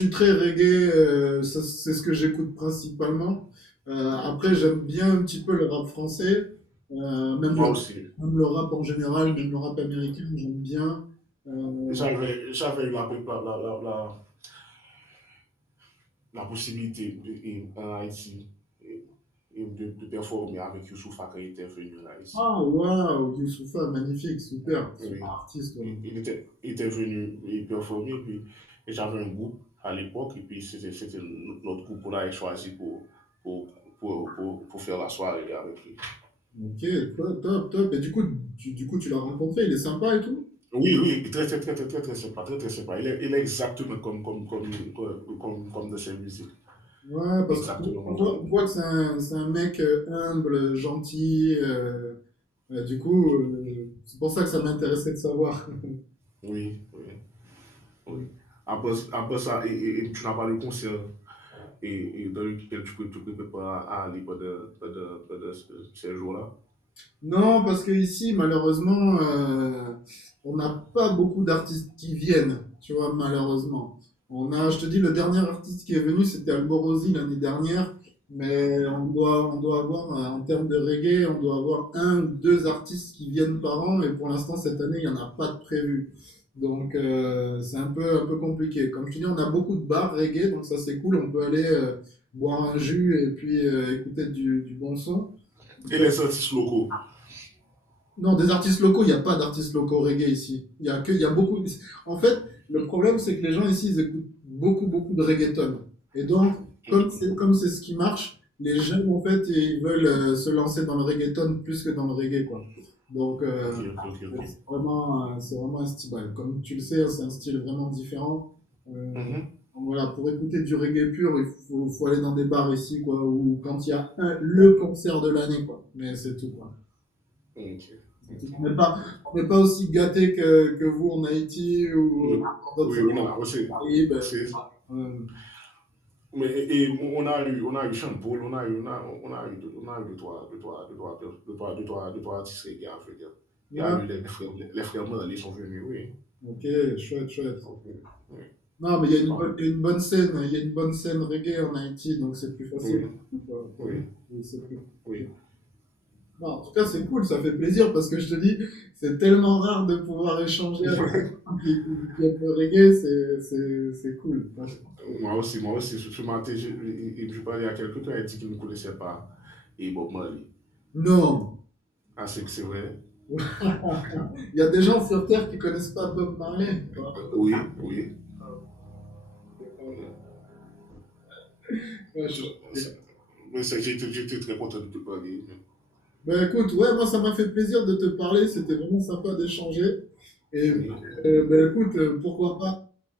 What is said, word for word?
Je suis très reggae, euh, ça, c'est ce que j'écoute principalement. Euh, après, j'aime bien un petit peu le rap français, euh, même Moi le, aussi. même le rap en général, même le rap américain, j'aime bien. Euh, J'avais, j'avais eu la, la, la, la, la- la possibilité de, et, en Haïti et, et de, de performer avec Youssoufa quand il était venu là ici. Ah, waouh, Youssoupha, magnifique, super, Oui. super artiste. Ouais. Il, il était, il était venu et performer, puis et j'avais un groupe à l'époque, et puis c'était c'était notre groupe qu'on avait choisi pour, pour, pour, pour, pour faire la soirée avec lui. Ok, top, top, top. Et du coup, tu, du coup, tu l'as rencontré, il est sympa et tout? Oui, oui, très, très, très, très, très, très sympa, très, très sympa. Il est, il est exactement comme, comme, comme, comme, comme, comme de ses musiques. Ouais, parce qu'on on Exactement voit, on comme. voit que c'est un, c'est un mec euh, humble, gentil. Euh, euh, du coup, euh, c'est pour ça que ça m'intéressait de savoir. Oui, oui, oui. Après, après ça, et, et- et tu n'as pas le concert et, et dans lequel tu peux tu peux pas à aller pendant, pendant, pendant ce- ces jours-là. Non, parce que ici, malheureusement, euh, on n'a pas beaucoup d'artistes qui viennent, tu vois, malheureusement. On a, je te dis, le dernier artiste qui est venu, c'était Alborosi l'année dernière, mais on doit, on doit avoir, euh, en termes de reggae, on doit avoir un ou deux artistes qui viennent par an, et pour l'instant, cette année, il n'y en a pas de prévu. Donc, euh, c'est un peu, un peu compliqué. Comme je te dis, on a beaucoup de bars reggae, donc ça, c'est cool, on peut aller euh, boire un jus et puis euh, écouter du, du bon son. Et les artistes locaux. Non, des artistes locaux, il n'y a pas d'artistes locaux reggae ici. Il y a que, il y a beaucoup. En fait, le problème, c'est que les gens ici, ils écoutent beaucoup, beaucoup de reggaeton. Et donc, comme c'est, comme c'est ce qui marche, les jeunes, en fait, ils veulent euh, se lancer dans le reggaeton plus que dans le reggae, quoi. Donc, euh, Ok, ok, ok, ok. c'est vraiment, euh, c'est vraiment un style. Bah, comme tu le sais, c'est un style vraiment différent. Euh, Mhm. donc voilà, pour écouter du reggae pur, il faut, faut aller dans des bars ici, quoi, ou quand il y a un, le concert de l'année, quoi. Mais c'est tout, quoi. Ok, ok. On n'est pas, on n'est pas aussi gâté que, que vous en Haïti ou Oui, dans d'autres oui, on a aussi. Caraïbes. C'est, Euh, mais, et, et on a eu, on a eu Jean-Paul, on a eu, on a, on a eu, deux- on a eu deux, trois, deux, trois, deux, trois, deux, trois, deux, trois, deux, trois artistes qui ont fait. Il y a ouais, eu les frères, les frères Marley sont venus, oui. ok, chouette, chouette. Ok, oui. Non, mais il y a une bonne, il y a une bonne scène, il y a une bonne scène reggae en Haïti, donc c'est plus facile. Oui, Quoi. oui, Oui, c'est plus- oui. Non, en tout cas, c'est cool, ça fait plaisir parce que je te dis, c'est tellement rare de pouvoir échanger avec quelqu'un qui, qui, qui aime le reggae, c'est, c'est, c'est cool. Moi aussi, moi aussi, ce ce matin, je, et- et je parlais à quelqu'un qui a dit qu'il ne connaissait pas et Bob Marley. Non, Ah, c'est que c'est vrai. il y a des gens sur Terre qui connaissent pas Bob Marley. Oui, oui. Ouais, je- Mais c'est- j'étais j'étais très content de te parler. Ben écoute, ouais, moi ça m'a fait plaisir de te parler, c'était vraiment sympa d'échanger. Et Oui. euh, ben écoute, euh, pourquoi pas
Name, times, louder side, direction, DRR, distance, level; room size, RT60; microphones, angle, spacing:
voice 1, 0.0-3.4 3.9-6.4 6.9-7.7 8.2-11.0 11.4-12.0 22.3-24.9 25.2-26.0 36.5-40.4 47.0-52.1 52.7-53.8 54.2-55.9 58.1-58.2 67.2-73.9 74.3-77.9 78.3-86.0 86.5-92.0 92.3-95.3 96.0-96.1 98.2-105.8 106.1-108.3 108.6-112.6 113.1-118.4 118.9-119.3 119.7-126.7 128.3-132.4 132.8-132.9 133.7-134.6 134.9-135.3 143.7-144.0 146.4-147.6 148.8-153.0 153.3-154.0 154.3-154.6 156.4-161.0 161.5-164.7 165.1-165.2 170.9-171.5 173.3-177.6 178.4-178.6 179.6-180.0 181.3-182.5 182.7-182.8 186.2-189.9 190.5-192.7, left 1 dB, 85° left, -4 dB, 1.1 m, -24 dB
voice 2, 7.5-8.0 11.9-14.2 14.4-15.3 16.3-18.4 18.8-19.0 19.5-22.4 24.6-24.7 25.0-25.3 25.8-29.5 29.8-33.0 33.4-33.6 34.0-36.2 40.7-46.8 47.5-48.5 56.4-57.2 57.4-58.3 58.7-66.5 95.7-97.5 106.9-107.0 113.6-114.5 119.1-119.5 127.6-128.0 128.3-128.6 129.0-129.1 132.2-132.4 132.8-133.7 134.2-134.5 135.3-135.7 136.3-143.3 143.7-146.1 147.6-148.0 148.3-148.5 149.3-149.4 152.8-153.1 153.8-154.1 154.6-154.7 155.1-155.2 156.4-156.5 156.8-156.9 160.8-161.3 161.6-161.7 164.6-170.4 172.1-173.2 173.5-174.1 175.8-175.9 176.2-181.4 182.3-182.9 183.3-185.6 190.7-191.2, right 1 dB, 10° right, -1 dB, 0.5 m, -32 dB
2.9 x 2.3 x 2.7 m, 0.38 s
head